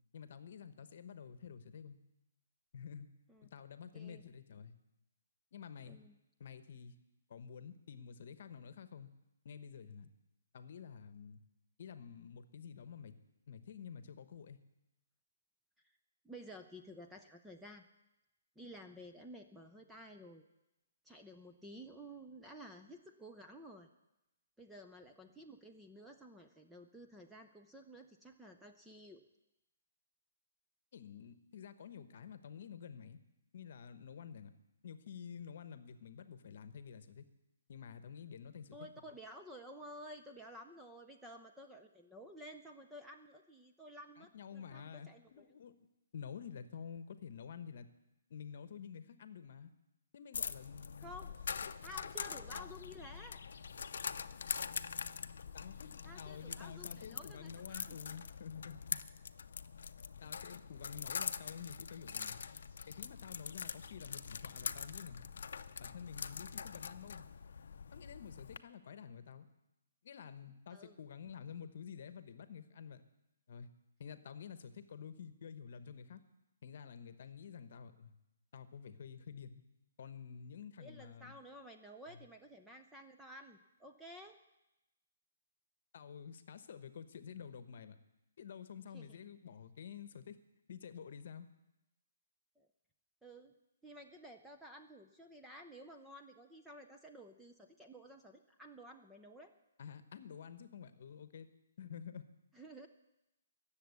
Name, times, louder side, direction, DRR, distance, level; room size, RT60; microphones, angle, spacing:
voice 1, 0.1-2.0 2.7-3.1 3.4-4.7 5.5-6.0 6.4-6.9 7.3-9.1 9.4-10.1 10.5-11.4 11.8-13.2 13.5-14.6 30.9-33.2 33.5-34.6 34.8-37.3 37.7-38.8 44.2-47.9 48.3-49.7 50.1-51.1 51.6-51.7 52.3-52.7 55.5-59.0 60.2-62.4 62.9-65.2 65.8-67.3 67.9-69.5 70.0-73.0 73.5-73.7 74.0-76.2 76.6-78.1 78.5-79.6 80.0-81.3 82.1-82.2 85.9-88.0 88.4-90.4 90.7-91.5 99.8-101.5 101.8-102.3, left 7 dB, 50° left, 12 dB, 1.0 m, -50 dB
voice 2, 5.9-6.2 16.2-17.8 18.6-20.4 21.0-23.9 24.6-29.2 38.7-45.4 51.0-51.3 51.8-53.4 56.0-58.0 70.7-71.0 80.8-84.4 88.9-89.2 92.6-92.7 93.2-93.5 93.8-99.5 102.5-102.9, equal, 5° right, 3 dB, 0.5 m, -53 dB
sound 1, 50.3-68.6, left 6 dB, 65° left, 0.6 m, -44 dB
18.0 x 7.3 x 8.3 m, 0.94 s
hypercardioid pair, 170°, 0 cm